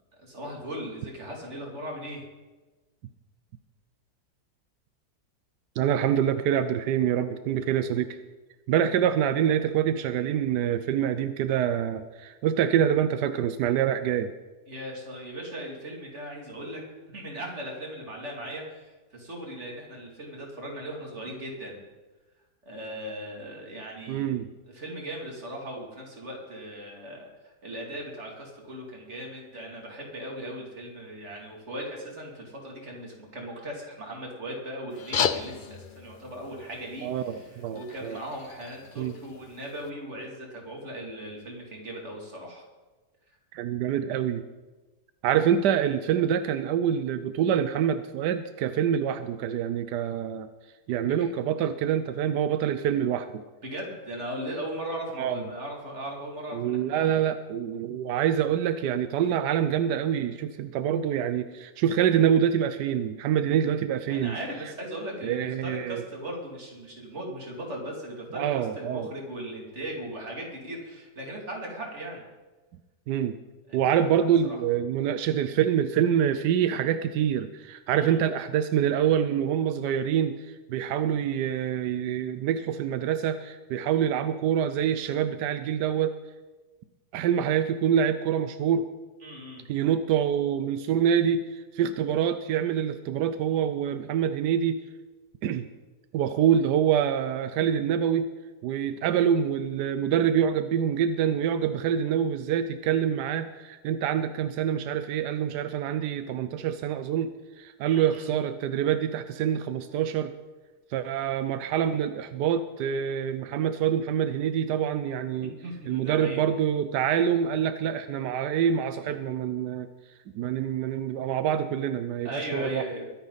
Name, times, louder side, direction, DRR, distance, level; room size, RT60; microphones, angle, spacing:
voice 1, 0.2-2.3 14.7-16.8 17.1-21.8 22.6-24.3 24.7-42.6 51.0-51.3 53.6-57.2 59.2-59.4 64.1-72.3 73.7-74.1 74.4-74.6 77.9-78.2 89.2-89.6 107.9-108.3 115.4-116.5 122.2-123.0, right 1 dB, 45° right, -1 dB, 3.2 m, -38 dB
voice 2, 5.8-8.2 8.7-14.3 24.1-24.5 37.0-38.2 39.0-39.1 43.5-44.4 45.2-50.5 50.9-53.4 55.2-55.4 56.5-64.4 65.2-66.0 68.3-69.1 73.1-73.4 73.7-86.2 87.1-88.9 89.7-94.8 95.4-95.7 96.1-98.3 98.6-110.3 110.9-115.5 115.9-119.9 120.3-122.8, right 9 dB, 90° right, 11 dB, 1.3 m, -26 dB
sound 1, 34.9-39.9, left 7 dB, 80° left, 0.4 m, -35 dB
22.0 x 10.0 x 4.1 m, 1.2 s
omnidirectional pair, 1.8 m